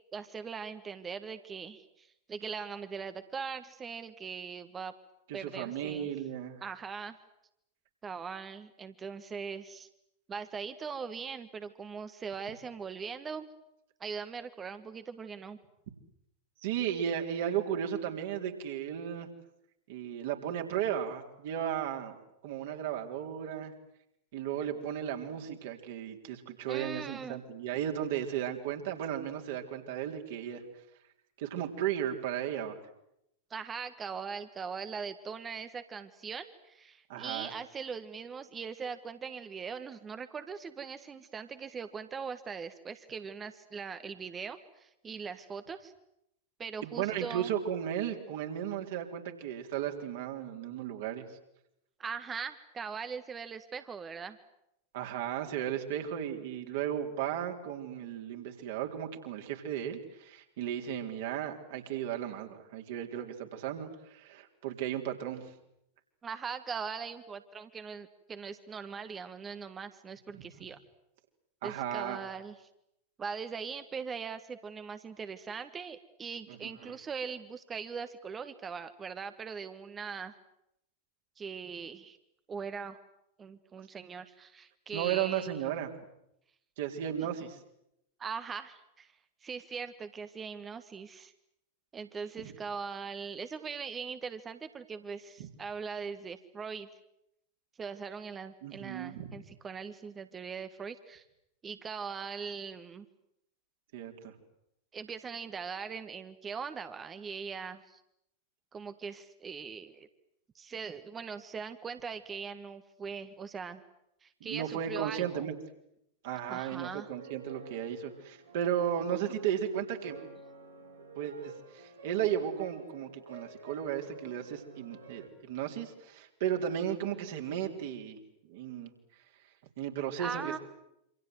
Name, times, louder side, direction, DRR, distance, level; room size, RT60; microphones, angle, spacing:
voice 1, 0.1-4.9 5.3-6.1 6.6-7.2 8.0-9.9 10.3-13.5 14.0-15.6 26.7-27.4 33.5-45.9 46.6-47.5 52.0-54.4 66.2-70.8 71.6-72.5 73.2-80.3 81.4-82.2 82.5-83.0 83.4-85.5 88.2-89.1 89.4-91.3 91.9-96.9 97.8-101.2 101.6-103.0 104.9-108.0 108.7-110.1 110.5-113.8 114.2-115.5 116.5-117.1 130.2-130.6, right 6 dB, 20° right, 10 dB, 1.5 m, -41 dB
voice 2, 5.3-6.6 16.6-19.3 19.9-22.2 22.4-23.7 24.3-30.6 31.4-32.8 37.1-37.5 46.8-51.3 54.9-65.5 70.3-70.4 71.6-72.2 76.5-77.0 84.9-85.9 86.8-87.6 92.4-92.5 95.4-95.5 98.6-99.3 103.9-104.3 114.4-115.6 116.2-120.2 121.2-128.9 129.8-130.6, right 10 dB, 55° right, 3 dB, 3.8 m, -35 dB
sound 1, 117.0-125.3, right 4 dB, 75° right, 4.8 m, -50 dB
27.5 x 26.5 x 8.0 m, 0.80 s
figure-of-eight pair, 90°, 0 cm